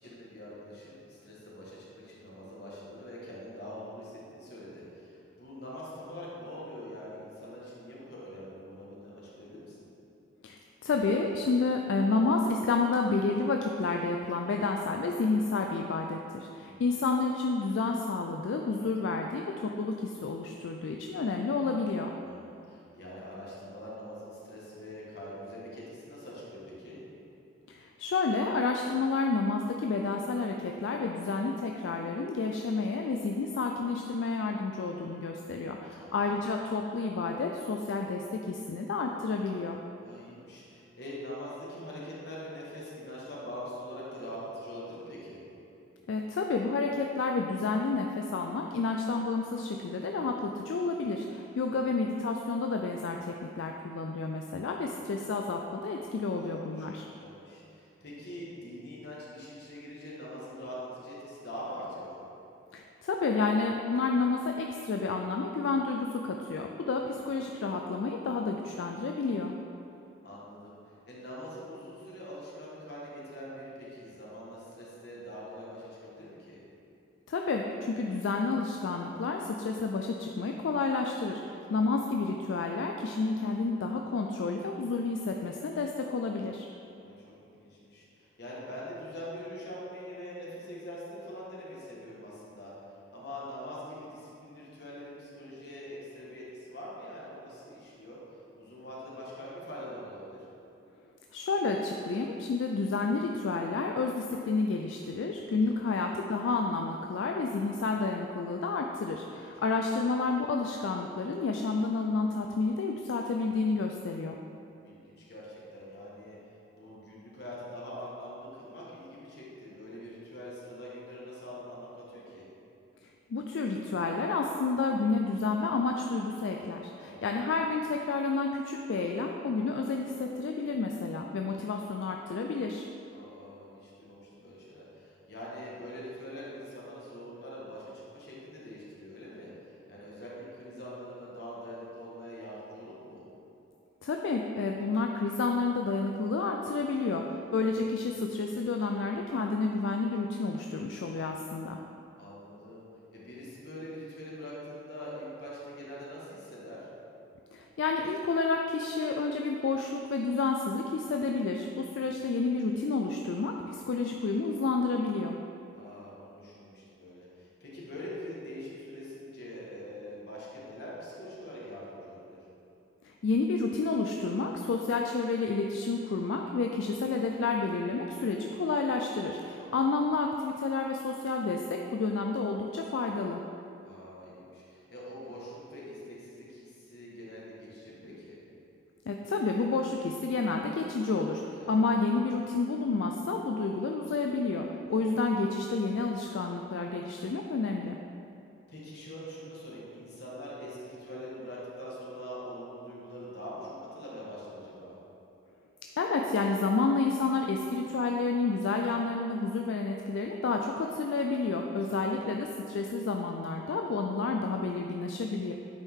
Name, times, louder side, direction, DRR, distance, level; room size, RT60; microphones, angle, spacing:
voice 1, 0.0-9.9 16.6-17.0 22.2-27.0 36.0-36.3 40.0-45.4 51.6-52.0 56.3-56.8 57.1-62.2 66.9-67.3 70.2-76.6 81.7-82.0 87.0-98.2 98.5-100.4 105.7-106.0 109.3-109.5 109.8-109.9 114.7-116.4 116.7-122.4 127.0-127.4 133.1-143.2 147.4-147.8 152.2-152.8 153.1-156.9 161.8-162.1 165.7-172.4 179.6-180.0 183.8-188.4 191.3-191.7 194.9-195.2 198.7-204.9 211.9-212.2, equal, 55° left, -5 dB, 1.5 m, -44 dB
voice 2, 10.4-22.1 27.7-39.8 46.1-57.1 62.7-69.5 77.3-86.7 101.3-114.4 123.3-132.9 144.0-151.8 157.5-165.4 173.0-183.4 189.1-191.4 191.7-198.0 206.0-215.5, left 4 dB, 75° left, 3 dB, 0.3 m, -30 dB
8.7 x 4.5 x 3.6 m, 2.7 s
head